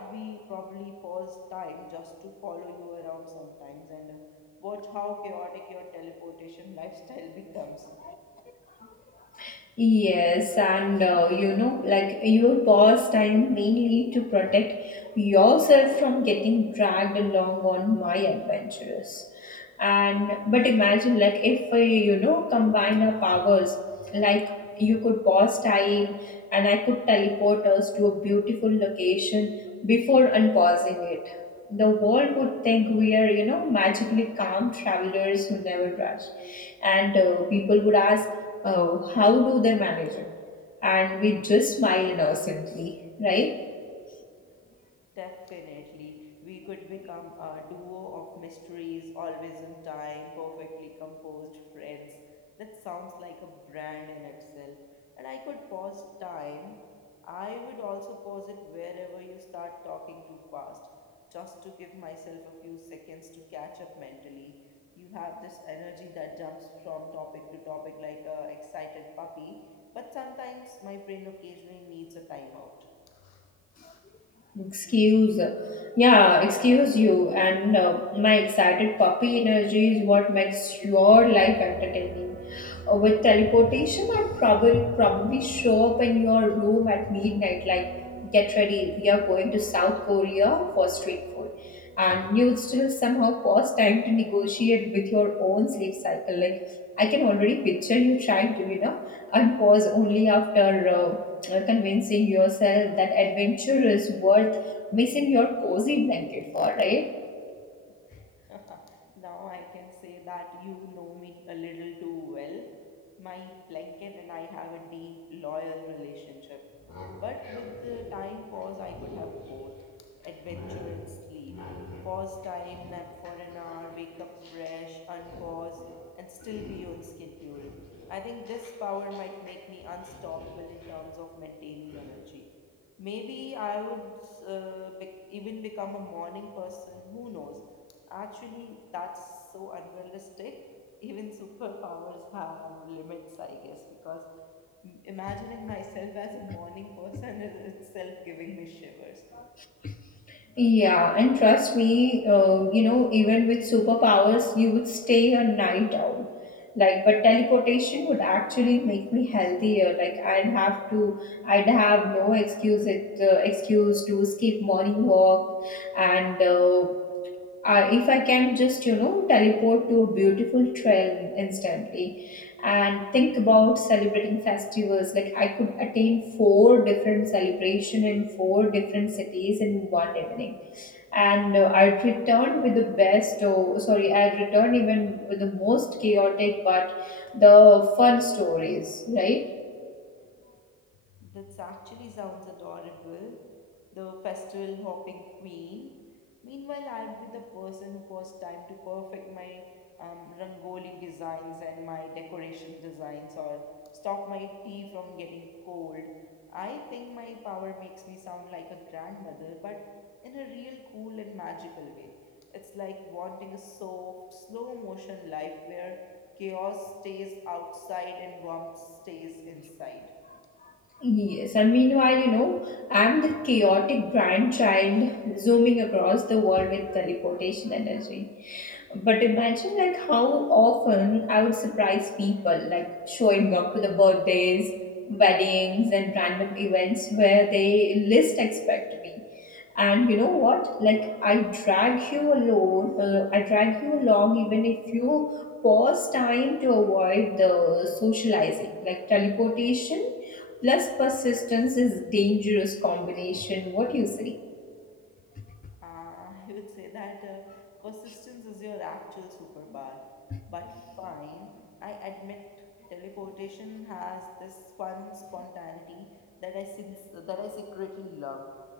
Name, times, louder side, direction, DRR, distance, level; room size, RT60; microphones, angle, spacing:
voice 1, 0.0-4.2 4.6-7.9 45.2-52.2 52.6-54.8 55.2-56.8 57.2-60.8 61.3-64.6 65.0-69.6 69.9-72.7 73.1-74.0 108.1-108.2 108.5-112.7 113.2-116.6 117.2-119.7 120.2-121.5 122.0-125.8 126.1-127.7 128.1-132.5 133.0-137.6 138.1-140.6 141.0-144.2 144.8-149.2 191.2-193.4 193.9-195.9 196.4-199.6 200.0-203.6 204.0-206.1 206.5-209.8 210.2-212.1 212.5-216.0 216.4-220.1 255.8-260.0 260.5-261.5 261.8-262.4 262.9-266.1 266.4-268.4, left 6 dB, 80° left, 5 dB, 0.6 m, -40 dB
voice 2, 9.4-23.8 24.1-29.6 29.8-31.4 31.7-38.3 38.6-40.3 40.8-43.6 74.6-87.9 88.3-91.5 92.0-96.6 97.0-104.6 104.9-107.1 149.3-149.4 149.8-149.9 150.3-156.3 156.8-166.9 167.6-189.5 221.0-234.7 235.1-239.1 239.4-254.3, left 3 dB, 20° left, 10 dB, 0.6 m, -22 dB
sound 1, 81.1-92.9, right 4 dB, 25° right, 0.7 m, -44 dB
sound 2, 116.7-119.9 120.2-120.9 121.5-122.1 122.4-124.8 125.1-125.5 125.8-126.0 126.4-127.0 127.4-129.5 129.8-131.0 131.9-132.1, left 2 dB, 60° left, 2.5 m, -45 dB
14.0 x 6.3 x 3.2 m, 2.2 s
supercardioid pair, 45°, 38 cm